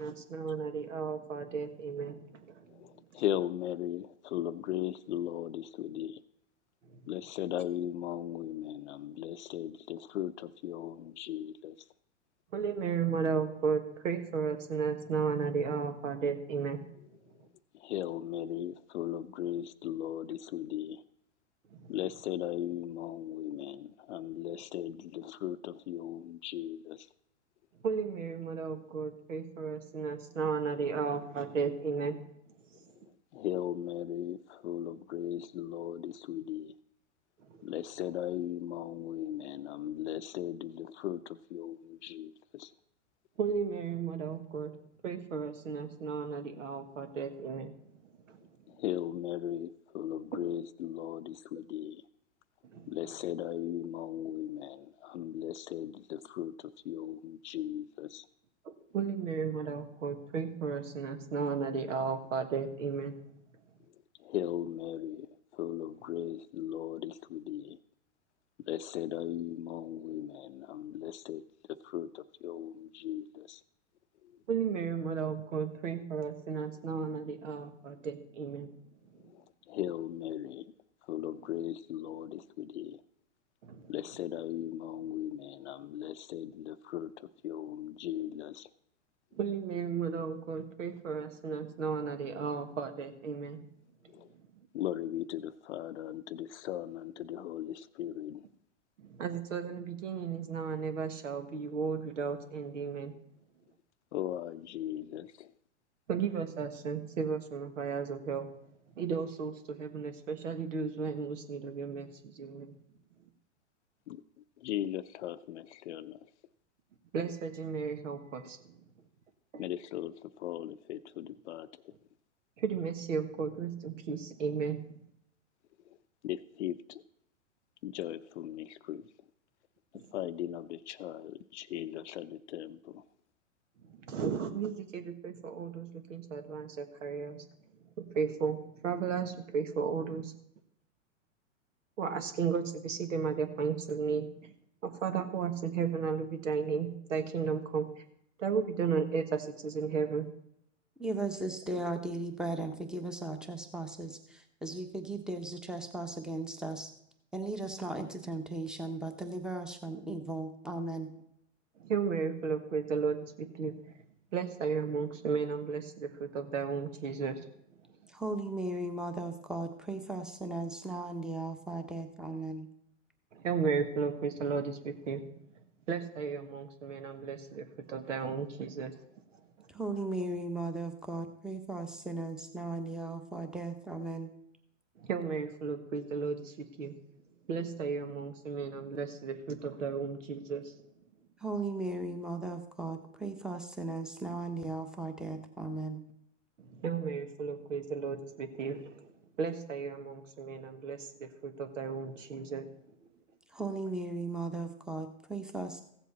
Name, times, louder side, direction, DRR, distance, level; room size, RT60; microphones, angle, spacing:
voice 1, 0.0-3.1 12.5-16.9 21.7-21.9 27.8-32.2 37.5-37.7 43.4-44.8 45.0-47.7 48.3-48.4 50.3-50.4 52.6-52.9 58.6-63.2 74.5-78.7 83.6-83.9 89.3-93.6 99.0-103.2 106.1-108.5 108.9-112.7 117.1-118.8 119.5-119.6 122.6-124.9 129.9-130.0 133.8-137.4 138.0-140.3 142.0-144.5 144.8-147.9 148.4-150.3 161.8-163.8 164.3-167.5 173.3-175.3 175.9-178.9 179.6-179.7 185.0-186.9 187.5-190.8 196.6-202.7, right 6 dB, 75° right, 8 dB, 1.6 m, -34 dB
voice 2, 2.7-6.2 7.1-11.8 17.7-21.0 21.9-27.1 33.3-36.7 37.6-42.7 48.7-52.0 52.9-58.3 64.2-67.8 68.7-71.4 71.8-73.6 74.2-74.3 79.3-80.7 81.1-83.0 83.9-88.7 94.1-94.3 94.7-98.5 104.1-105.5 114.1-114.2 114.6-116.3 119.6-121.9 126.2-127.0 127.8-129.1 130.1-133.0, left 12 dB, 65° left, 14 dB, 0.7 m, -38 dB
voice 3, 151.0-156.9 157.3-161.1 168.1-172.7 179.7-184.3 191.4-196.0 203.5-205.8, right 2 dB, ahead, 6 dB, 1.1 m, -37 dB
15.5 x 7.6 x 4.2 m, 0.76 s
hypercardioid pair, 120°, 38 cm